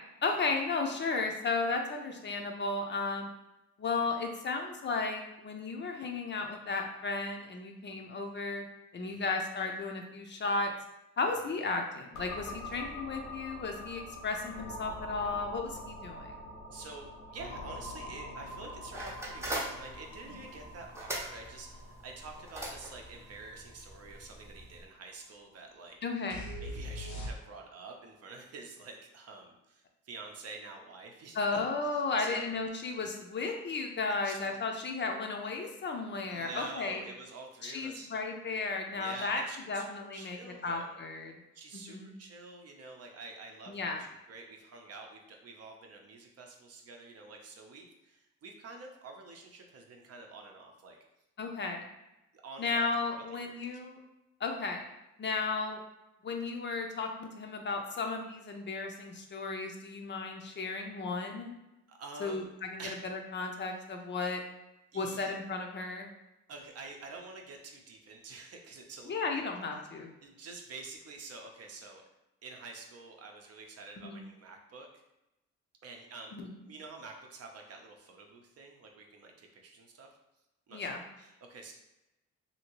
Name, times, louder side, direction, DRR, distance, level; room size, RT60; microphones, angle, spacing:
voice 1, 0.2-3.3 3.8-8.6 8.9-10.7 11.2-16.4 20.3-20.4 26.0-26.5 31.3-37.0 37.6-39.4 39.7-41.3 41.7-42.1 43.7-44.0 51.4-51.9 52.6-54.0 54.4-54.9 55.2-55.8 56.2-61.5 62.2-64.4 64.9-66.1 69.1-70.1 74.0-74.2 76.3-76.6 80.7-81.0, left 3 dB, 40° left, 3 dB, 0.5 m, -34 dB
Lo-Fi Danger, 12.1-25.7, left 1 dB, 90° left, 1.1 m, -46 dB
voice 2, 16.7-26.0 26.6-31.4 32.2-32.4 34.2-34.6 36.3-38.1 39.0-41.0 41.5-51.0 52.3-52.9 53.1-53.6 61.9-62.5 62.8-62.9 64.9-65.3 66.5-69.2 70.2-72.0 72.4-75.0 75.8-80.1 80.7-81.7, right 3 dB, 55° right, 2 dB, 0.6 m, -48 dB
sound 1, 18.9-24.8, right 1 dB, 10° right, 0.7 m, -42 dB
sound 2, 26.3-27.8, equal, 70° left, 0.8 m, -40 dB
2.8 x 2.7 x 2.9 m, 0.94 s
cardioid pair, 90°, 30 cm